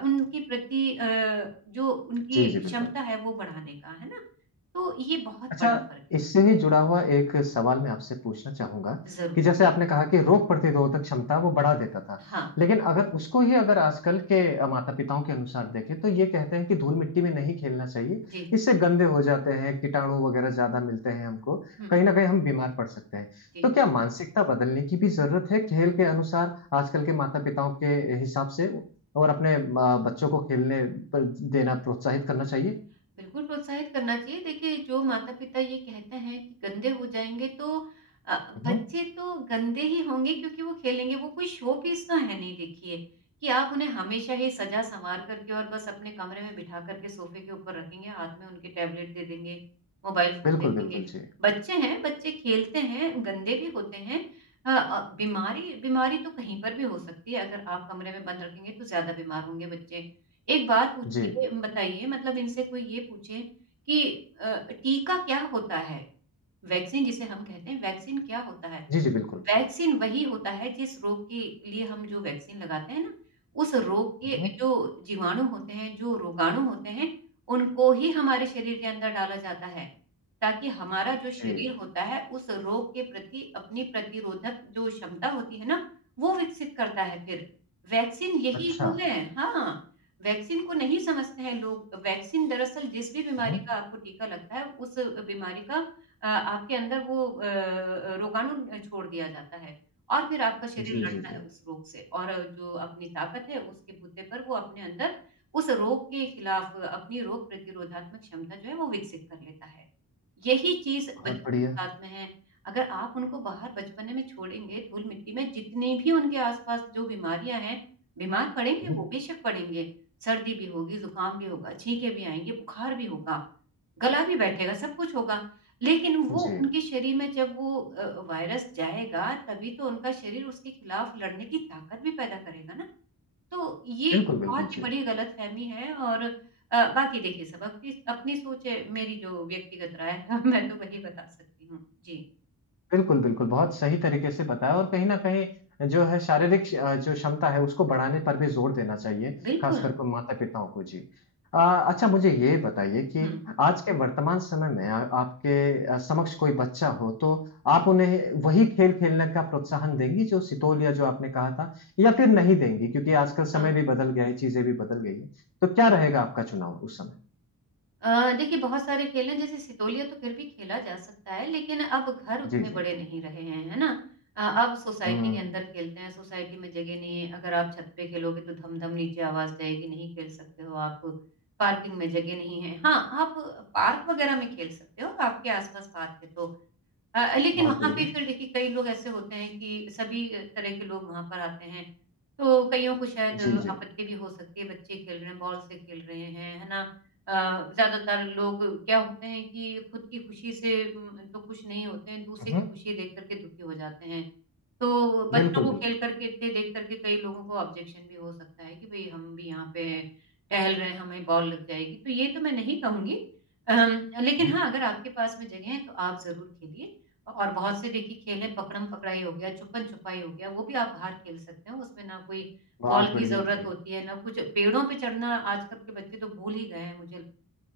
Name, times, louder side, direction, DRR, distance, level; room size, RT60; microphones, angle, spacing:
voice 1, 0.0-4.2 4.7-5.8 9.1-9.4 12.2-12.5 18.2-18.5 21.8-21.9 23.5-23.7 33.2-35.2 35.5-37.8 38.3-43.0 43.4-49.6 50.0-51.0 51.4-54.2 54.6-57.0 57.3-60.0 60.5-61.1 61.3-63.4 63.9-66.0 66.6-68.8 69.5-73.1 73.5-77.1 77.5-79.9 80.4-85.8 86.2-87.4 87.8-89.8 90.2-95.8 96.2-99.7 100.1-104.0 104.3-105.1 105.5-108.0 108.3-109.0 109.4-109.8 110.4-111.3 111.8-112.3 112.6-117.8 118.2-119.8 120.2-123.4 124.0-125.4 125.8-132.8 133.5-134.2 134.5-136.3 136.7-141.3 141.6-141.8 142.0-142.2 149.4-149.9 153.2-153.4 163.5-163.7 168.0-171.0 171.3-173.9 174.4-177.6 178.0-180.3 180.6-181.1 181.6-184.7 185.0-186.1 186.4-186.5 187.1-191.8 192.4-193.6 194.0-194.3 194.6-195.6 195.9-196.8 197.3-199.8 200.1-204.2 204.8-208.3 208.6-210.0 210.5-213.2 213.7-216.9 217.3-221.4 221.7-222.4 222.8-227.2, right 3 dB, 90° right, 0 dB, 2.7 m, -30 dB
voice 2, 2.3-2.7 5.6-5.8 6.1-12.2 12.6-18.2 18.5-28.8 29.1-32.8 38.6-38.8 50.4-51.2 61.1-61.3 68.9-69.4 74.4-74.5 81.4-81.7 88.8-88.9 93.5-93.6 100.9-101.4 111.2-111.7 118.9-119.0 126.3-126.6 134.1-134.7 142.9-145.5 145.8-149.3 149.6-151.0 151.5-153.3 153.6-165.3 165.6-167.1 172.5-172.8 175.1-175.5 187.6-188.1 193.3-193.7 202.5-202.6 205.3-205.8 222.8-223.7, left 4 dB, 65° left, 5 dB, 1.2 m, -24 dB
14.0 x 5.4 x 5.0 m, 0.40 s
wide cardioid pair, 75°, 39 cm